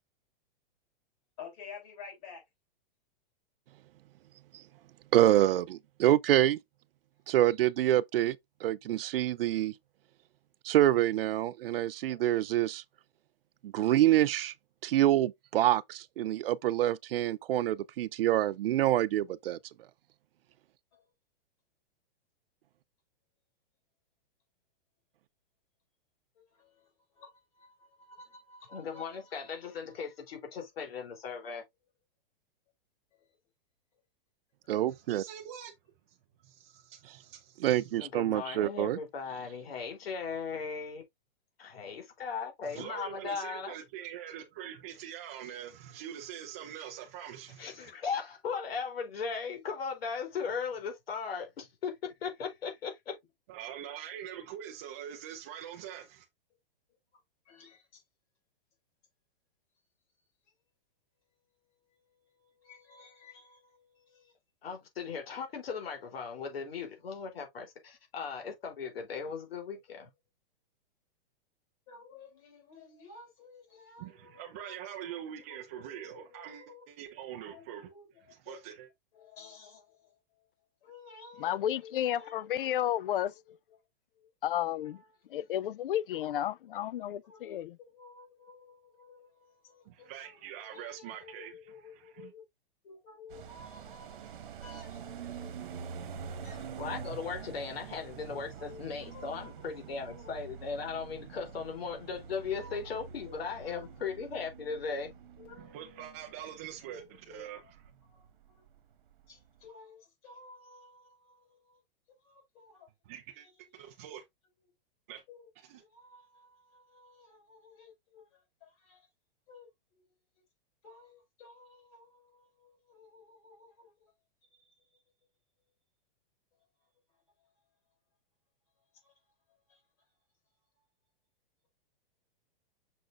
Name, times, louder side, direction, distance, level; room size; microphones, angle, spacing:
voice 1, 1.4-2.4 12.1-12.5 20.9-21.0 26.4-30.0 33.1-33.4 34.6-34.7 57.5-58.0 61.7-64.3 69.7-70.0 71.9-76.9 77.3-78.6 79.1-80.2 80.8-83.8 84.1-84.3 84.8-85.1 86.1-86.3 87.2-92.4 92.8-96.7 97.9-98.2 98.5-100.3 102.5-104.1 105.4-107.4 108.1-108.6 109.3-111.8 112.2-112.9 113.3-113.5 115.3-119.1 119.5-120.0 120.8-124.1 124.4-125.0 128.9-129.1 129.7-129.8, left 4 dB, 40° left, 3.4 m, -54 dB
voice 2, 5.1-6.6 7.3-9.7 10.6-12.8 13.6-14.5 14.8-19.6 34.7-35.2 37.6-39.0, right 13 dB, 75° right, 0.4 m, -26 dB
voice 3, 28.7-31.6 38.0-41.0 41.6-43.7 47.6-53.1 64.6-70.1 96.8-105.2, left 5 dB, 85° left, 3.4 m, -37 dB
voice 4, 34.9-35.7 36.1-36.2 36.4-37.9 42.6-47.9 53.5-56.3 74.0-77.9 78.4-78.9 89.8-92.3 105.6-107.8 113.0-113.5 113.7-114.2 115.1-115.2 115.7-115.8, right 10 dB, 15° right, 0.4 m, -44 dB
voice 5, 81.4-83.3 84.4-85.0 85.3-87.8, left 11 dB, 65° left, 0.5 m, -32 dB
sound 1, 93.3-108.4 108.7-108.8 109.1-109.7, right 6 dB, 60° right, 1.4 m, -46 dB
6.4 x 5.9 x 2.5 m
supercardioid pair, 175°, 29 cm